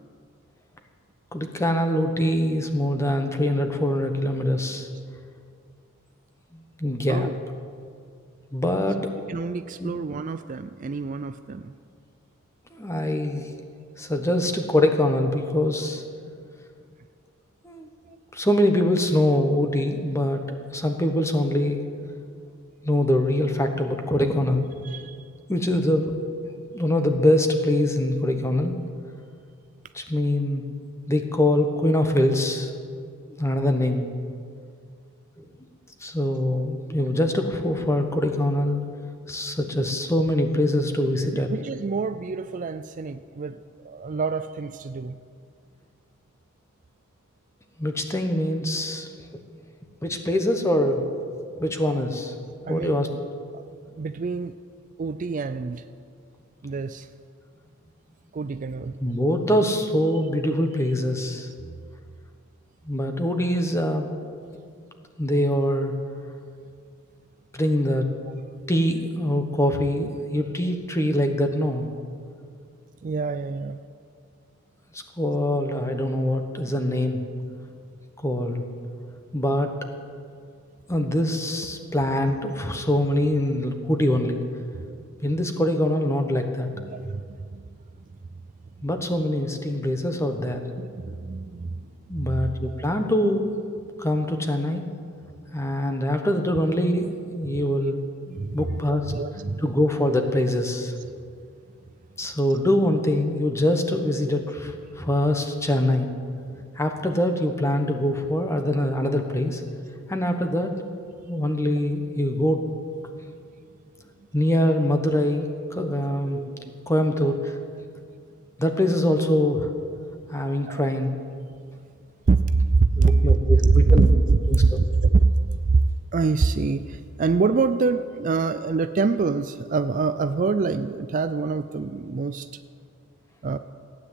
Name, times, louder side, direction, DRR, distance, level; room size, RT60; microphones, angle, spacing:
voice 1, 1.3-4.9 6.5-7.3 8.5-9.1 9.8-9.9 12.7-13.5 14.0-16.0 17.6-17.9 18.3-21.9 22.8-24.7 25.5-26.1 26.7-28.7 29.9-30.6 31.1-32.7 33.4-34.1 35.4-35.5 36.0-38.8 39.3-41.5 47.8-49.1 50.0-51.0 51.6-52.3 52.7-53.1 59.0-61.5 62.8-64.1 65.2-65.9 67.5-68.1 68.7-71.9 74.9-77.3 78.2-78.6 79.3-79.7 80.9-84.4 85.2-86.7 88.8-90.6 92.1-93.5 94.0-94.8 95.5-99.0 99.6-100.9 102.2-106.1 106.7-109.6 110.1-110.7 111.3-112.7 114.3-115.4 115.7-116.4 116.9-117.6 118.6-119.7 120.3-121.1 123.0-124.1 124.5-124.8, left 1 dB, 15° left, 5 dB, 1.1 m, -24 dB
voice 2, 9.3-11.7 18.1-18.2 24.8-25.2 39.8-39.9 41.5-45.2 52.7-53.1 53.5-53.6 54.0-54.5 55.0-55.8 56.6-57.1 58.3-58.9 69.7-69.8 73.0-73.8 84.8-84.9 86.8-87.6 90.8-91.8 92.1-92.2 92.6-92.8 97.5-97.9 98.3-99.6 116.1-116.7 120.7-120.8 122.3-123.4 123.6-132.5 133.4-133.6, right 4 dB, 40° right, 11 dB, 0.4 m, -24 dB
15.5 x 9.6 x 8.1 m, 2.2 s
head